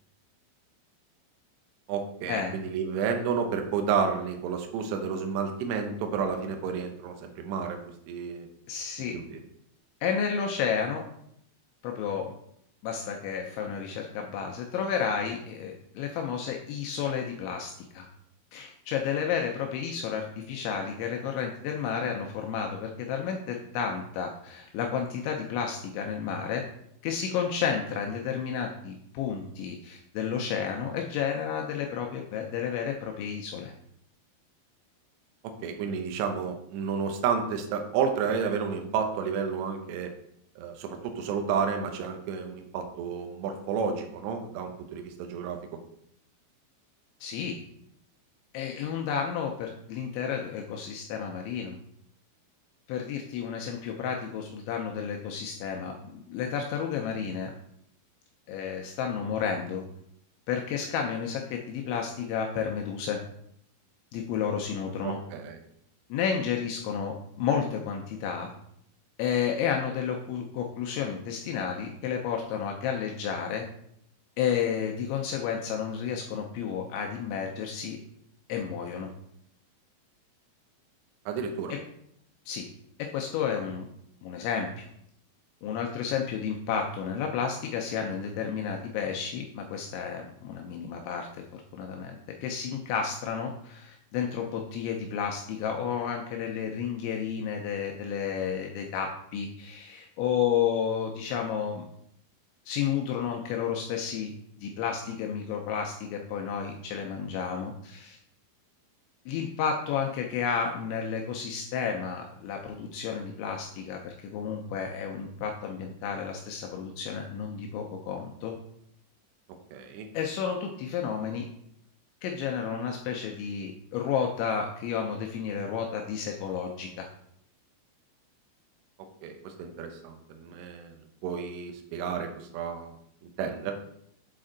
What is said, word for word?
Okay, Eh. quindi li vendono per poi darli con la scusa dello smaltimento, però alla fine poi rientrano sempre in mare questi Sì, rifiuti. e nell'oceano, proprio basta che fai una ricerca a base, troverai, ehm, le famose isole di plastica, cioè delle vere e proprie isole artificiali che le correnti del mare hanno formato, perché è talmente tanta la quantità di plastica nel mare che si concentra in determinati punti dell'oceano e genera delle proprie ve delle vere e proprie isole. Okay, quindi diciamo nonostante sta oltre ad avere un impatto a livello anche, ehm, soprattutto salutare, ma c'è anche un impatto morfologico, no, da un punto di vista geografico. Sì, è un danno per l'intero e ecosistema marino. Per dirti un esempio pratico sul danno dell'ecosistema, mhmm, le tartarughe marine, ehm, stanno morendo perché scambiano i sacchetti di plastica per meduse, di cui loro si nutrono. Okay, Ne ingeriscono molte quantità, ehm, e hanno delle occu occlusioni intestinali che le portano a galleggiare e di conseguenza non riescono più ad immergersi e muoiono. addirittura. E sì, e questo è un un esempio. Un altro esempio di impatto nella plastica si hanno in determinati pesci, ma questa è una minima parte fortunatamente, che si incastrano dentro bottiglie di plastica o anche nelle ringhierine de delle dei tappi o diciamo si nutrono anche loro stessi di plastica e microplastiche e poi noi ce le mangiamo. L'impatto anche che ha nell'ecosistema la produzione di plastica, perché comunque è un impatto ambientale la stessa produzione non di poco conto, Okay. e sono tutti fenomeni che generano una specie di ruota che io amo definire ruota disecologica. Okay, questo è interessante. Me puoi spiegare cosa intende?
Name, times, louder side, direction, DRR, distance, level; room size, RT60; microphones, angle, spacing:
voice 1, 1.9-7.8 8.1-8.5 9.1-9.4 35.6-40.1 40.6-45.8 65.0-65.6 81.3-81.7 119.7-120.1 129.2-132.9 133.4-133.8, right 6 dB, 85° right, 5 dB, 2.5 m, -31 dB
voice 2, 8.7-9.1 10.0-11.0 11.8-12.3 12.8-18.1 18.5-26.6 27.0-33.7 47.2-47.6 48.5-51.8 52.9-57.5 58.5-59.9 60.5-63.2 64.1-65.2 66.1-68.5 69.2-73.7 74.4-78.0 78.5-79.1 81.7-81.8 82.5-82.7 83.0-83.9 84.2-84.9 85.6-101.9 102.7-104.3 104.6-108.2 109.3-118.6 120.1-121.5 122.2-127.1, left 7 dB, 85° left, 2 dB, 2.6 m, -31 dB
8.0 x 4.3 x 3.8 m, 0.71 s
omnidirectional pair, 5.9 m